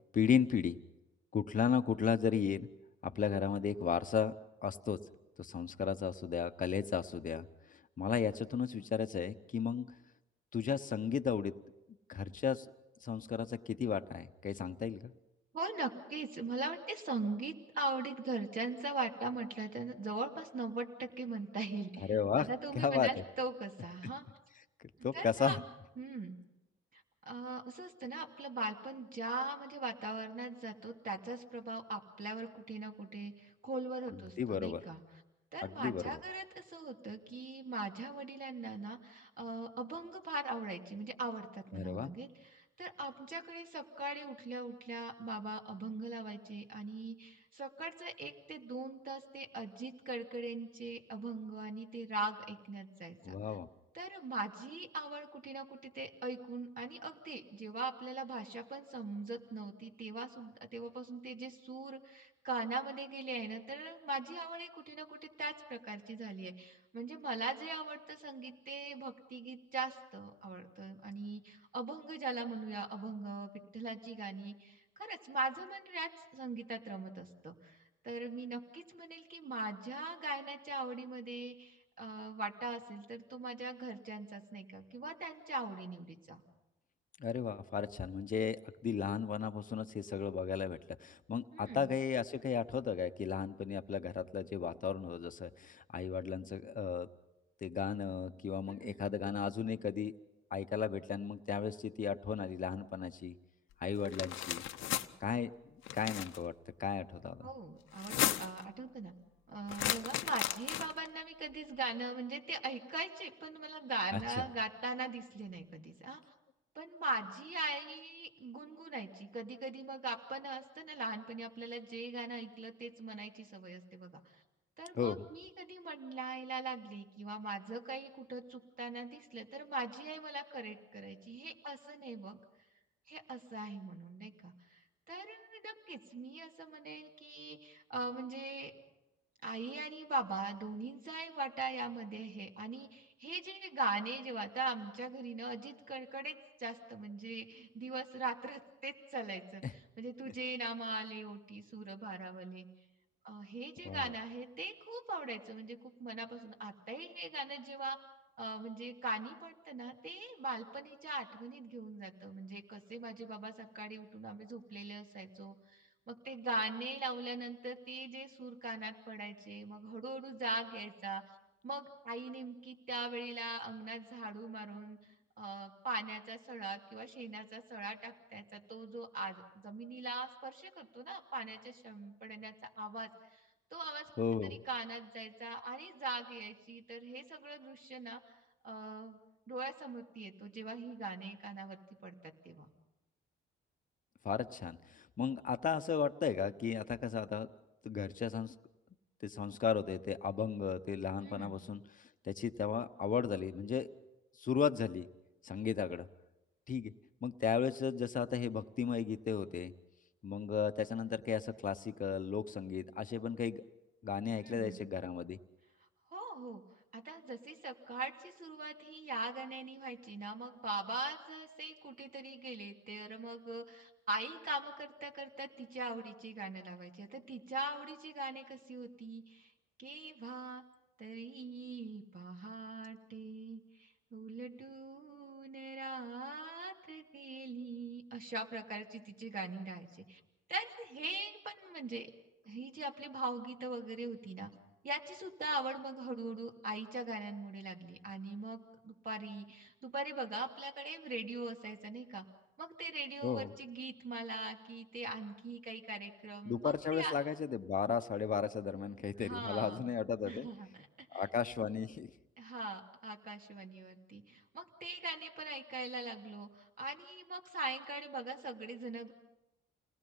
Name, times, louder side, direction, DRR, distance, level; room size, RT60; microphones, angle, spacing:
voice 1, 0.1-0.8 1.3-2.7 3.0-4.3 4.6-5.0 5.4-7.5 7.7-9.9 10.5-11.5 12.1-12.7 13.0-15.1 22.0-22.5 22.7-23.1 25.0-25.6 34.4-34.8 35.6-36.2 41.7-42.1 53.2-53.7 87.2-97.1 97.6-100.1 100.5-103.3 103.8-104.6 105.2-106.5 106.8-107.5 114.1-114.2 124.9-125.2 149.6-149.7 153.8-154.0 184.2-184.6 194.2-197.5 197.8-198.5 199.2-203.9 204.4-205.1 205.4-206.1 206.7-206.9 207.2-209.7 210.2-213.6 214.0-215.4 253.2-253.5 256.5-260.5 261.1-262.1, left 7 dB, 40° left, 11 dB, 1.0 m, -35 dB
voice 2, 15.5-24.3 25.1-25.6 26.0-26.4 26.9-35.0 35.5-53.3 53.9-86.4 91.5-91.9 98.7-99.0 107.4-109.1 109.5-116.2 116.7-124.4 124.8-132.4 133.1-134.8 135.1-138.7 139.4-152.7 153.2-158.0 158.4-171.2 171.6-175.0 175.4-183.5 183.7-184.1 184.4-188.4 188.6-189.2 189.5-192.7 201.2-201.6 214.4-214.8 216.1-216.6 216.9-229.5 229.8-230.6 231.0-240.2 240.5-242.1 242.4-244.5 244.8-248.6 248.8-252.2 252.6-257.2 259.2-259.9 260.2-260.7 261.0-261.2 262.4-269.1, right 2 dB, 45° right, 3 dB, 3.0 m, -41 dB
sound 1, 104.0-105.1 105.8-106.4 107.9-108.6 109.7-111.1, left 13 dB, 80° left, 0.9 m, -35 dB
29.0 x 20.0 x 5.6 m, 0.95 s
cardioid pair, 90°, 20 cm